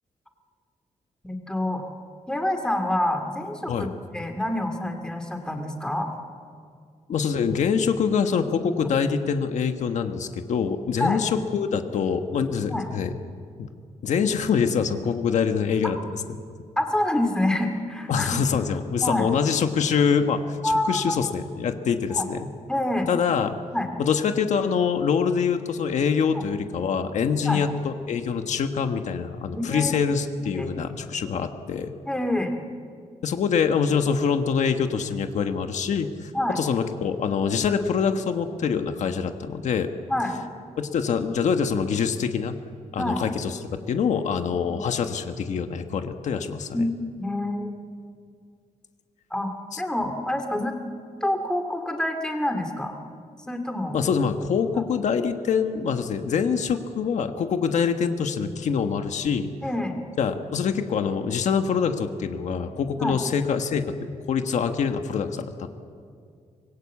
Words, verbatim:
えっと、ケーワイ さんは前職っはい。て何をされていらっしゃったんですか？まあ、そうですね。現職がその広告代理店の営業なんですけど、前はい、職だと、まあ、そうはい。ですね。前職も実はその広告代理店の営業だったんですね。あ、そうなんですね。あそうなんですよ。実ははい。もう同じ職種、まあ、職種そうですね、やっていてですね。ええ、ただ、はい、まあどっちかというと、あの、ロールで言うと、その営業というよりかは、エンジニアはと営業の中間みたいな、あの、い。プリセールスっていうふうな職種があって、ええ、でそこで、まあもちろんそのフロントの営業としての役割もあるし、あとはい、その結構、あの、自社でプロダクトを持ってるような会社だったので、はい、まあ実はさじゃあどうやってその技術的な、あの、解は決をするかっていうのを、あの、橋渡しができるような役割だったりはしましたい。ね。ええ、あ、でも、あれですか、ずっと広告代理店なんですか？それとも、まあそうですね、まあ広告代理店、まあそうですね、前職は広告代理店としての機能もあるし、ええ、じゃあ、それ結構あの、自社のプロダクトっていうのが、広告のはい。成果、成果っていうか効率を上げるようなプロダクトだった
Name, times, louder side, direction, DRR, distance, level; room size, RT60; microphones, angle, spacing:
voice 1, 1.2-1.8 2.3-6.1 11.0-11.2 12.7-12.9 16.8-18.4 19.0-19.3 20.6-21.2 22.1-22.3 22.7-23.1 23.7-23.9 26.3-26.5 27.5-27.6 29.5-30.0 30.4-30.7 32.1-32.5 36.3-36.6 40.1-40.3 43.0-43.2 44.7-44.8 46.7-46.9 47.2-47.8 49.3-49.5 49.8-50.8 51.2-52.9 53.5-54.0 54.7-54.8 59.6-60.0 63.0-63.2, left 1 dB, 5° left, 5 dB, 2.2 m, -27 dB
voice 2, 7.1-13.2 13.6-13.7 14.0-16.0 18.1-22.5 23.1-23.6 24.0-31.9 33.2-36.3 36.6-39.9 40.8-42.5 42.9-43.6 43.9-46.9 49.7-49.8 53.9-59.5 60.2-63.8 64.3-65.7, left 6 dB, 70° left, 6 dB, 1.3 m, -25 dB
25.0 x 20.5 x 8.5 m, 2.2 s
wide cardioid pair, 170°, 13 cm